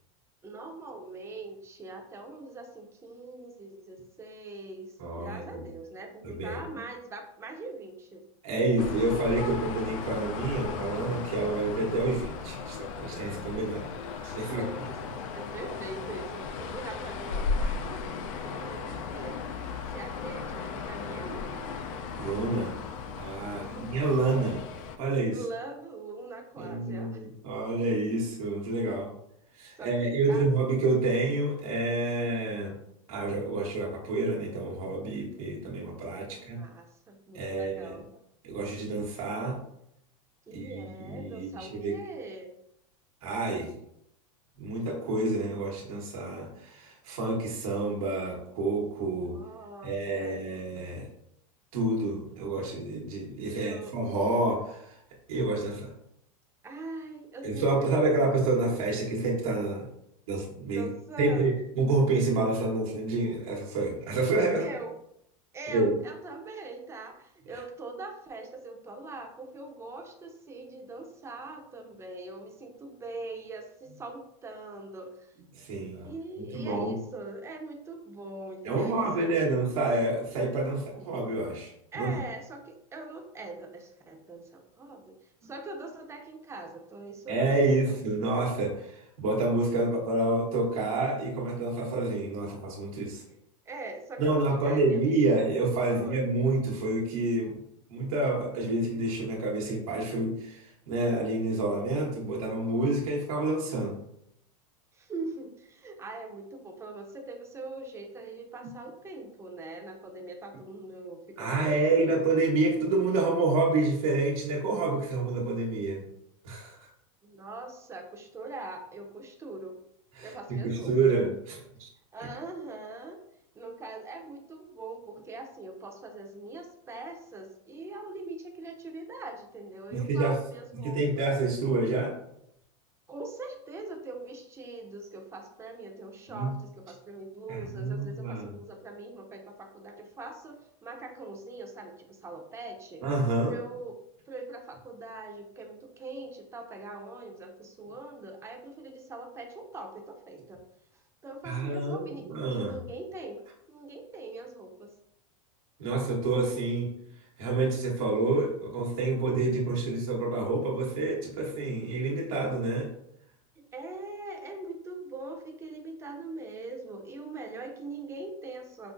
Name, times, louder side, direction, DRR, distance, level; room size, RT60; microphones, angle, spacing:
voice 1, 0.4-8.2 8.6-8.8 14.5-14.8 15.4-19.6 19.9-21.8 23.5-23.9 25.3-27.2 29.8-30.5 36.3-38.1 40.5-42.5 49.2-50.4 53.5-53.9 56.6-58.2 60.7-61.6 64.6-64.9 65.5-75.4 76.0-79.5 81.9-88.0 93.3-93.4 93.7-95.2 95.9-96.3 104.9-112.3 117.2-119.8 120.2-121.1 122.1-123.2 123.5-131.2 133.1-143.0 143.5-144.0 144.3-150.6 151.2-153.4 153.7-154.9 163.6-168.9, right 2 dB, 15° right, 3 dB, 0.5 m, -42 dB
voice 2, 5.0-5.6 6.2-6.6 8.4-13.9 14.2-14.6 22.1-22.8 23.1-24.6 25.0-25.4 26.6-29.1 29.5-32.7 33.1-36.6 37.3-38.0 38.4-39.6 40.5-41.9 43.2-43.7 44.6-49.3 49.8-51.1 51.7-55.0 55.3-55.9 57.4-59.9 60.3-60.9 61.2-64.7 65.7-66.0 67.5-67.6 75.5-76.1 76.5-77.0 78.6-82.2 87.3-93.2 94.2-97.6 97.9-104.0 111.4-116.0 116.4-116.9 120.1-121.9 122.2-122.3 129.9-130.4 130.8-132.1 136.3-136.5 137.5-138.5 143.0-143.5 151.4-152.8 155.8-156.9 157.4-162.9, right 2 dB, 85° right, -2 dB, 1.0 m, -28 dB
sound 1, 8.8-25.0, left 5 dB, 75° left, 0.4 m, -36 dB
5.1 x 2.0 x 2.5 m, 0.75 s
supercardioid pair, 125°, 17 cm